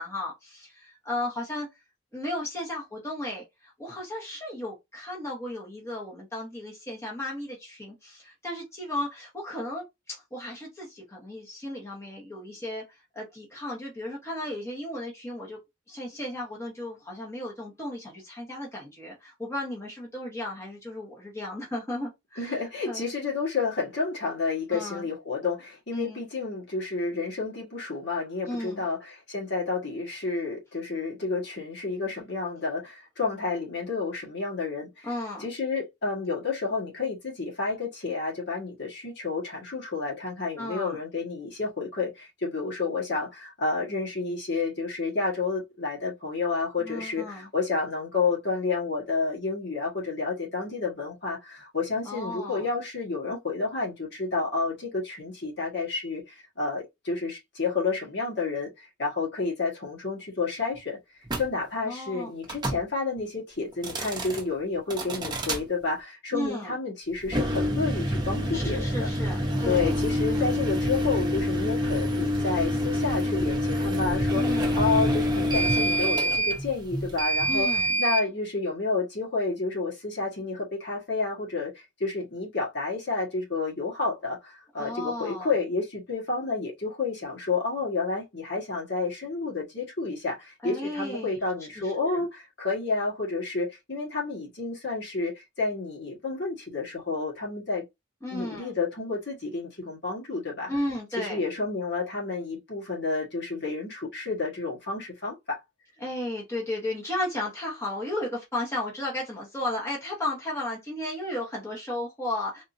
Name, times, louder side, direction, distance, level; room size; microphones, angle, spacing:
voice 1, 0.0-1.7 2.1-15.6 15.9-23.0 24.7-25.1 25.9-26.2 28.4-28.8 35.0-35.5 40.6-41.0 46.8-47.5 52.0-52.6 61.8-62.3 66.3-66.8 68.5-70.0 70.3-70.6 74.3-74.9 77.5-78.0 84.8-85.5 90.6-91.4 91.8-92.2 98.2-98.7 100.7-101.4 106.0-112.6, left 1 dB, 15° left, 1.1 m, -34 dB
voice 2, 22.4-35.1 35.4-61.0 61.4-69.1 69.6-77.7 78.0-97.8 98.3-100.7 101.2-105.6, left 4 dB, 55° left, 1.5 m, -30 dB
sound 1, 61.3-61.5 62.4-62.8 63.7-64.4 64.9-65.6 67.2-78.2, equal, 20° right, 0.7 m, -26 dB
3.7 x 2.7 x 2.7 m
head